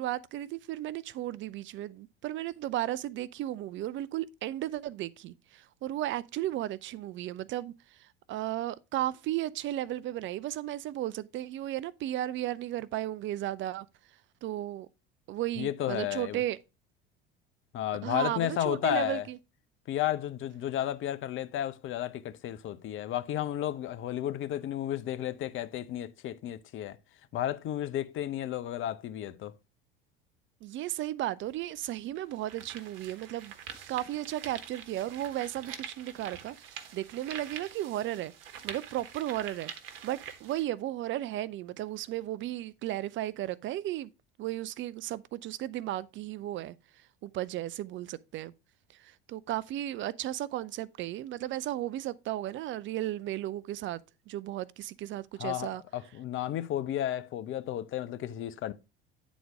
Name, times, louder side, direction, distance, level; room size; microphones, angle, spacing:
voice 1, 0.0-7.7 8.0-13.9 14.4-14.9 15.3-16.6 18.0-19.4 30.6-33.5 33.9-36.6 36.9-38.3 38.6-39.7 40.0-44.1 44.4-46.8 47.2-48.5 49.0-54.0 54.3-55.8, right 14 dB, 40° right, 0.5 m, -34 dB
voice 2, 15.6-16.4 17.7-19.3 19.9-27.0 27.3-29.5 55.4-58.7, left 12 dB, 45° left, 0.7 m, -33 dB
sound 1, 31.5-31.6 32.2-40.6, right 8 dB, 70° right, 1.2 m, -45 dB
9.3 x 4.1 x 4.7 m
hypercardioid pair, 70°, 29 cm